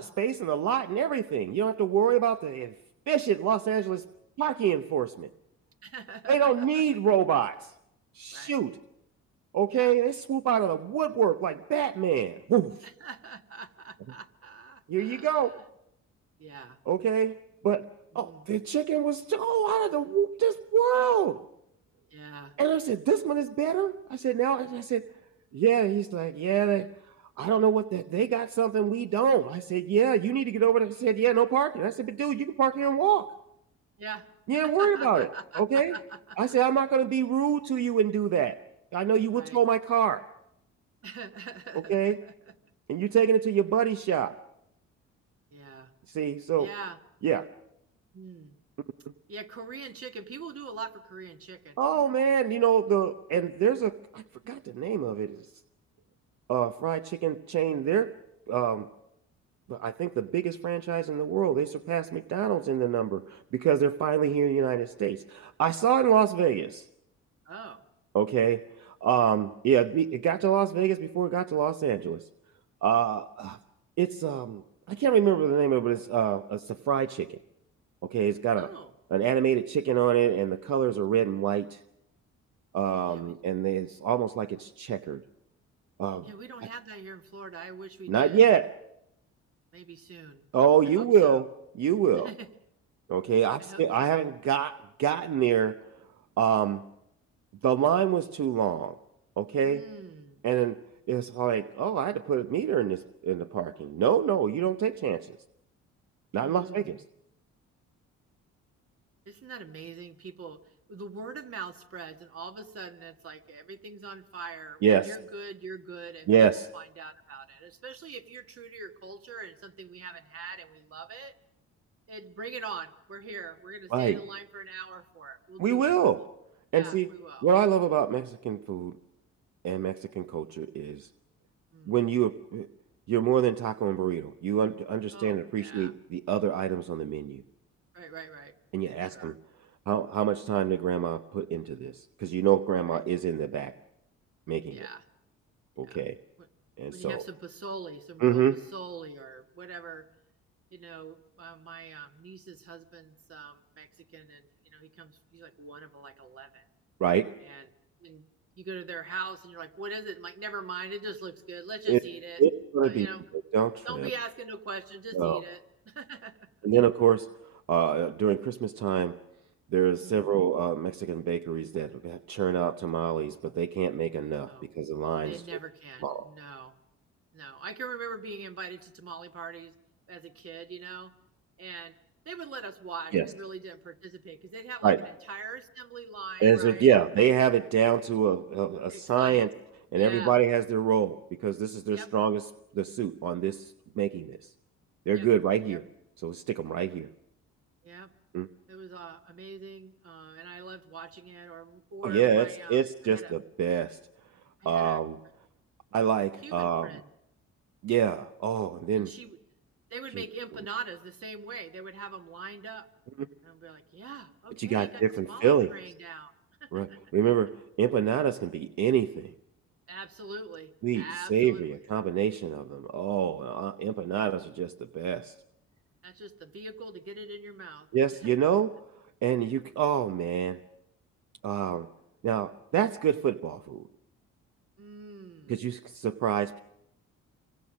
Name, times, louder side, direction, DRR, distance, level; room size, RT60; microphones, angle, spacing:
voice 1, 0.0-2.7 3.1-4.0 4.4-5.3 6.3-7.7 8.1-8.8 9.5-12.7 14.9-15.5 16.9-17.4 17.6-17.9 18.1-21.4 22.6-25.1 25.5-26.9 27.4-33.3 34.5-35.3 35.6-35.9 36.4-38.6 38.9-40.2 41.9-42.2 42.9-44.3 46.1-46.7 47.2-47.5 51.8-55.5 56.5-58.1 58.5-58.9 59.7-66.9 68.1-72.2 72.8-73.6 74.0-77.4 78.0-78.7 79.1-81.8 82.7-85.2 86.0-86.3 88.1-88.7 90.5-91.5 91.8-92.3 93.1-95.8 96.4-96.8 97.6-98.9 99.4-99.8 100.4-100.8 101.1-105.3 106.3-107.0 114.8-115.1 116.3-116.7 123.9-124.2 125.6-126.2 126.7-127.1 127.4-128.9 129.6-131.1 131.9-132.7 133.1-137.4 138.7-139.3 139.9-143.7 144.5-144.9 145.8-146.2 146.8-147.2 148.2-148.5 157.0-157.3 161.9-162.0 162.4-163.1 163.5-164.1 165.1-165.4 166.6-167.3 167.7-169.2 169.7-175.4 176.0-176.2 183.1-183.3 184.8-185.0 186.4-189.5 189.9-192.4 192.7-194.5 195.1-195.8 196.2-197.1 198.3-198.5 202.0-204.0 204.6-205.2 205.9-206.9 207.8-209.1 214.6-215.7 216.7-219.3 220.8-225.3 227.9-228.7 229.2-230.6 231.4-231.9 232.2-233.8 235.5-236.6, right 10 dB, 70° right, 10 dB, 0.9 m, -26 dB
voice 2, 5.8-7.0 8.3-8.6 9.7-9.9 12.8-15.6 16.4-16.8 18.1-18.5 22.1-22.6 34.0-36.4 39.3-39.6 41.0-42.6 45.5-45.9 46.6-47.0 48.1-48.6 49.3-52.1 67.5-67.8 78.6-78.9 83.1-83.4 86.2-88.4 89.7-90.5 90.9-91.4 92.1-92.5 93.6-93.9 99.6-100.4 106.4-106.9 109.3-110.6 110.9-116.3 116.7-121.4 122.1-126.0 126.7-127.5 131.7-132.0 135.1-135.9 137.9-138.5 138.9-139.4 142.8-143.0 144.7-145.0 145.8-146.0 146.4-146.5 146.9-150.1 150.7-156.6 157.4-157.7 158.0-158.3 158.6-162.4 162.8-163.3 163.8-166.5 170.0-170.3 174.5-174.7 175.2-176.8 177.3-179.7 180.1-181.1 181.6-181.9 182.3-186.9 188.9-189.5 189.9-190.4 191.9-192.1 195.1-195.3 195.7-195.8 197.8-198.1 198.7-203.3 204.6-205.0 206.4-207.1 208.9-209.4 209.9-212.9 213.4-216.3 216.6-217.0 219.9-221.8 226.0-227.9 228.2-228.5 234.8-235.6, right 5 dB, 50° right, 7 dB, 1.8 m, -42 dB
27.5 x 24.0 x 6.4 m, 0.79 s
cardioid pair, 90°, 30 cm